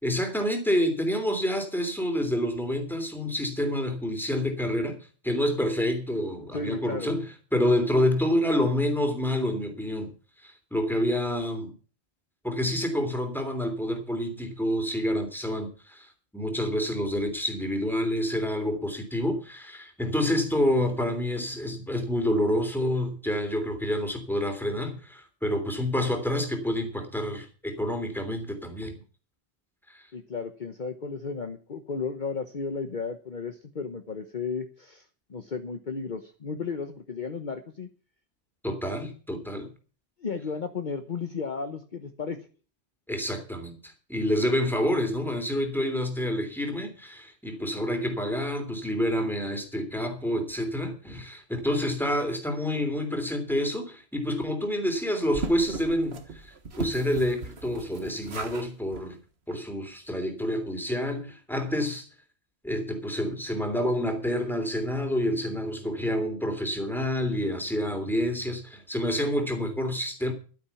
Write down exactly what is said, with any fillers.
Exactamente, teníamos ya hasta eso desde los noventas un sistema de judicial de carrera que no es perfecto, Sí, había claro. corrupción, pero dentro de todo era lo menos malo, en mi opinión. Lo que había, porque sí se confrontaban al poder político, sí garantizaban muchas veces los derechos individuales, era algo positivo. Entonces esto para mí es, es, es muy doloroso, ya yo creo que ya no se podrá frenar, pero pues un paso atrás que puede impactar económicamente también. Y claro, quién sabe cuáles serán, cu- cuál habrá sido la idea de poner esto, pero me parece, no sé, muy peligroso. Muy peligroso porque llegan los narcos y, Total, total. y ayudan a poner publicidad a los que les parece. Exactamente. Y les deben favores, ¿no? Van a decir, hoy tú ayudaste a elegirme y pues ahora hay que pagar, pues libérame a este capo, etcétera. Entonces está, está muy, muy presente eso. Y pues como tú bien decías, los jueces deben pues, ser electos o designados por, por su trayectoria judicial. Antes este, pues, se, se mandaba una terna al Senado y el Senado escogía un profesional y hacía audiencias. Se me hacía mucho mejor sistema.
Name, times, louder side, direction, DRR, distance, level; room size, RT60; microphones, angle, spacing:
voice 1, 0.0-10.1 10.4-11.7 12.4-29.0 29.9-30.1 38.6-39.7 43.1-59.2 59.5-62.1 62.6-70.3, left 1 dB, ahead, 5 dB, 3.1 m, -28 dB
voice 2, 6.5-7.1 30.1-35.0 35.3-37.9 40.2-42.4, left 5 dB, 50° left, 6 dB, 1.1 m, -34 dB
sound 1, 55.3-58.7 58.9-59.1 59.5-59.6 59.9-60.0, right 3 dB, 75° right, 1.8 m, -37 dB
12.5 x 8.9 x 7.0 m, 0.38 s
omnidirectional pair, 1.1 m